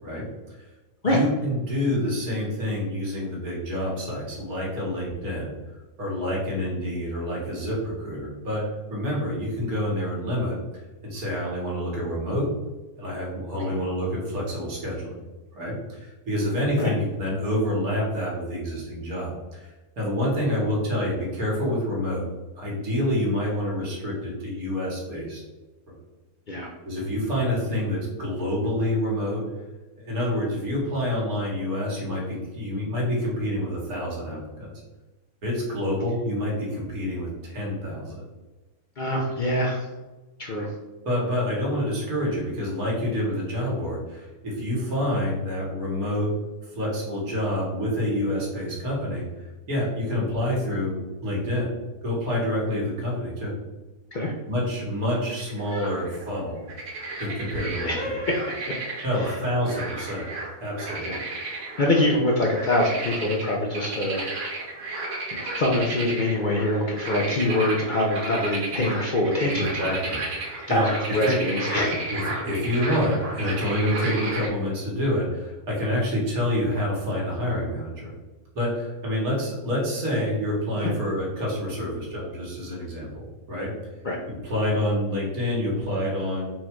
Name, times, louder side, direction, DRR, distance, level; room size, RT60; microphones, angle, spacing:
voice 1, 1.0-5.5 6.0-8.6 8.9-10.6 11.0-12.5 13.0-15.2 15.5-19.7 20.0-22.3 22.5-25.4 25.9-26.0 26.8-29.4 30.0-34.7 35.4-38.2 41.0-46.3 46.7-49.2 49.7-50.9 51.2-51.7 52.0-53.5 54.5-56.6 57.2-58.1 59.0-60.3 60.6-61.2 69.5-70.9 71.2-71.4 71.7-71.8 72.1-78.1 78.5-83.7 84.3-86.5, left 1 dB, 85° right, -4 dB, 1.8 m, -27 dB
voice 2, 39.0-39.8 40.4-40.7 54.1-54.3 57.8-58.4 59.1-59.3 61.0-61.4 61.8-64.3 65.3-69.9 70.7-72.0 80.8-80.9 84.0-84.2, left 1 dB, 65° left, -2 dB, 0.5 m, -24 dB
sound 1, 55.3-56.3 56.7-57.9 58.2-74.5, right 2 dB, 60° right, 1.3 m, -33 dB
4.5 x 2.3 x 4.3 m, 1.2 s
omnidirectional pair, 1.5 m